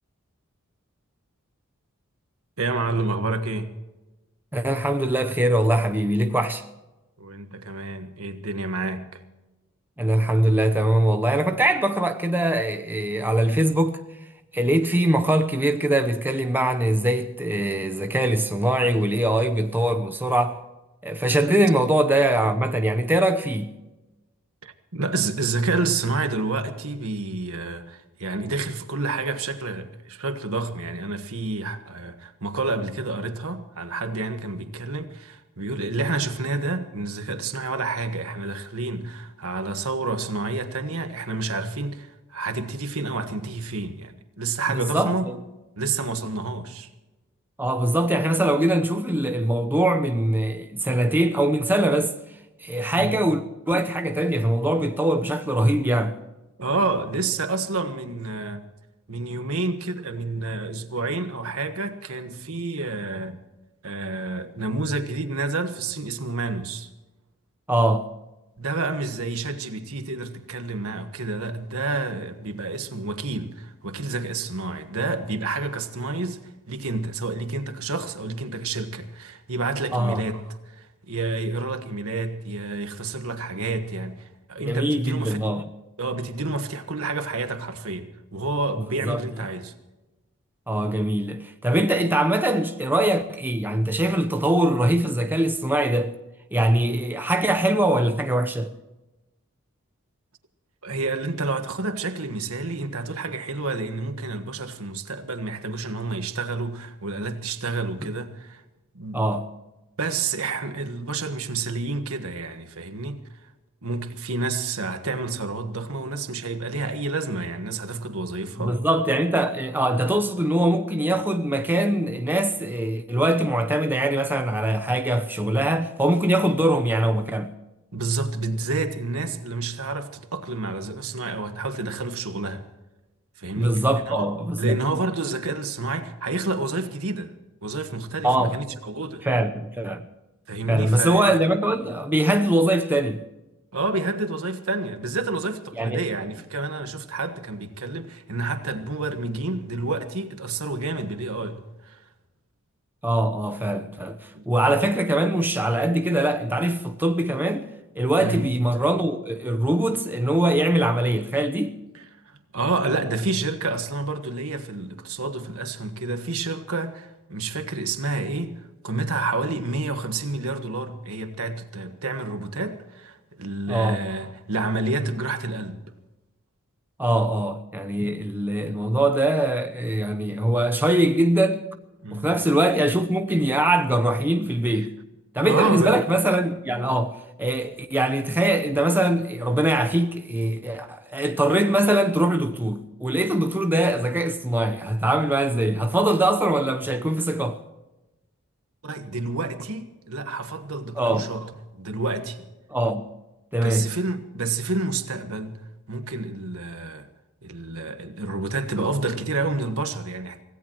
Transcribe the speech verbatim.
ايه يا معلم، اخبارك ايه؟ أنا الحمد لله بخير والله يا حبيبي، ليك وحشة. وانت كمان، ايه الدنيا معاك؟ أنا الحمد لله تمام والله. أنا كنت قاعد بقرأ كده إيه، على الفيسبوك. لقيت فيه مقال كبير كده بيتكلم بقى عن ازاي إيه، الذكاء الاصطناعي والاي اي بيتطور بسرعة. فشدني الموضوع ده عامة، يعني إنت إيه رأيك فيه؟ لا، الز- الذكاء الاصطناعي دلوقتي بي يعني داخل في كل حاجة بشكل بشكل ضخم. يعني انا في آه، مقالة قبل كده قريتها عن حد يعني كان بيتكلم، بيقول اللي احنا شفناه ده من الذكاء الاصطناعي ولا حاجة، احنا داخلين على ثورة صناعية تانية، احنا مش عارفين هتبتدي فين او هتنتهي فين، يعني لسه حاجة بالظبط. ضخمة لسه ما وصلناهاش. اه بالظبط، يعني إحنا مثلا لو جينا نشوف ال- الموضوع من سنتين او من سنة بس، إيه، حاجة ودلوقتي حاجة تانية، فالموضوع بيتطور بشكل رهيب يعني. اه، لسه اصلا من من يومين كده، من اسبوعين او حاجه، كان في آه، آه، نموذج جديد نزل في الصين اسمه مانوس. اه ده بقى مش زي شات جي بي تي تقدر تتكلم معاه او كده، لا ده بيبقى اسمه وكيل وكيل ذكاء اصطناعي. ده بيبقى حاجه كاستمايز ليك انت، سواء ليك انت كشخص او ليك انت كشركه. يبعت لك اه ايميلات، ي- يقرا لك ايميلات، ي- يختصر لك حاجات يعني. انت جميل بتديله جدا. مفاتيح. اه اه، بتديله مفاتيح كل حاجه في حياتك حرفيا، وهو بيعمل اللي بالظبط. انت عايزه. اه جميل. طب انت انت عامة رأيك ايه؟ يعني انت شايف التطور الرهيب في الذكاء الاصطناعي ده يعني حاجة حلوة ولا حاجة وحشة؟ هي اللي انت لو هتاخدها بشكل مثالي انت هتقول حاجة حلوة، لان ممكن البشر في المستقبل ما يحتاجوش ان هم يشتغلوا والآلات تشتغل وكده. اه بس احنا البشر مش مثاليين كده، يعني فاهمني. ممكن في ناس هتعمل ثروات ضخمة وناس مش هيبقى ليها اي لازمة، يعني الناس هتفقد وظائفها. بالظبط، يعني انت اه انت تقصد ان هو ممكن ياخد مكان ناس اه، الوقت معتمدة يعني مثلا على حاجة في شغلها، فهو ممكن ياخد دورهم يعني او مكانهم. بالظبط، بالذات الناس اللي مش هتعرف تتأقلم مع الذكاء الصناعي او هتحاول تدخله في شغلها. فاهمني، لان بالظبط هو اه لان بالظبط. هو برضه الذكاء الاصطناعي هيخلق وظائف جديدة، وظائف مختلفة ما اه كانتش موجودة. فعلا فعلا. فاهمني. فعلا ف بس هو زي ما انت قلت بيهدد وظائف تانية. اه بيهدد وظائف تانية، بالذات الوظائف التقليدية. يعني يعني في كمان انا شفت حد كان بيتكلم ان حتى المبرمجين دلوقتي اتأثروا جامد بالاي اي. اه اه فعلا فعلا. وعلى فكره كمان مش على قد كده، لا انت عارف في الطب كمان الوقت امم بيمرنوا الروبوتس ان هو يعمل عمليه، تخيل دي. اه لا، ده في شركة اصلا برضو اللي هي في الاقتصاد وفي الاسهم كده، في شركة مش فاكر اسمها ايه، قيمتها حوالي مية وخمسين مليار دولار، هي بتاعت بتعمل روبوتات اه ل... لعمليات جراحة القلب. اه اه يعني ال- الموضوع ده يعني هو شيق جدا، وفي مم. نفس الوقت اشوف ممكن يقعد جراحين في البيت. طب انت اه بالنسبه لك مثلا يعني اه إيه، يعني تخيل انت مثلا ربنا يعافيك، إيه، اضطريت مثلا تروح لدكتور ولقيت الدكتور ده ذكاء اصطناعي، هتتعامل معاه ازاي؟ هتفضل ده اصلا ولا مش هيكون في ثقه؟ طيب دلوقتي لا، هفضل دكتور اه شاطر دلوقتي. اه بس في تمام. الم- بس في المستقبل ممكن ال ال ال- الروبوتات تبقى افضل كتير قوي من البشر يعني.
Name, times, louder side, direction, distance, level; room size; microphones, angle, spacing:
voice 1, 2.6-3.7 7.2-9.2 24.6-45.3 45.8-46.9 52.9-53.1 56.6-58.6 59.1-63.4 63.8-66.9 68.6-76.4 76.7-85.4 86.0-89.7 100.8-108.6 108.9-109.3 110.0-113.2 113.8-118.8 127.9-132.6 133.4-134.2 134.6-137.3 137.6-139.2 140.5-141.3 143.7-151.6 151.8-152.0 154.3-154.5 158.2-158.5 161.9-162.0 162.5-168.5 168.8-175.8 182.0-182.3 184.8-184.9 185.4-186.0 198.8-202.4 203.6-205.6 205.9-207.1 207.4-210.4, right 3 dB, 85° right, 1.5 m, -29 dB
voice 2, 4.5-6.6 10.0-14.0 14.5-20.6 21.0-23.7 44.7-45.4 47.6-52.1 52.6-56.1 67.7-68.0 79.9-80.2 84.6-85.7 89.0-89.2 90.7-96.1 96.5-98.7 109.1-109.5 118.6-127.5 133.5-134.8 138.2-138.5 139.2-140.1 140.7-143.2 145.8-146.0 153.0-157.6 157.9-161.8 173.7-174.0 177.0-181.6 182.1-184.9 185.3-187.1 187.4-197.6 201.0-201.3 202.7-203.0 203.5-203.9 208.8-208.9, right 1 dB, 10° right, 0.9 m, -22 dB
25.0 x 17.0 x 3.1 m
head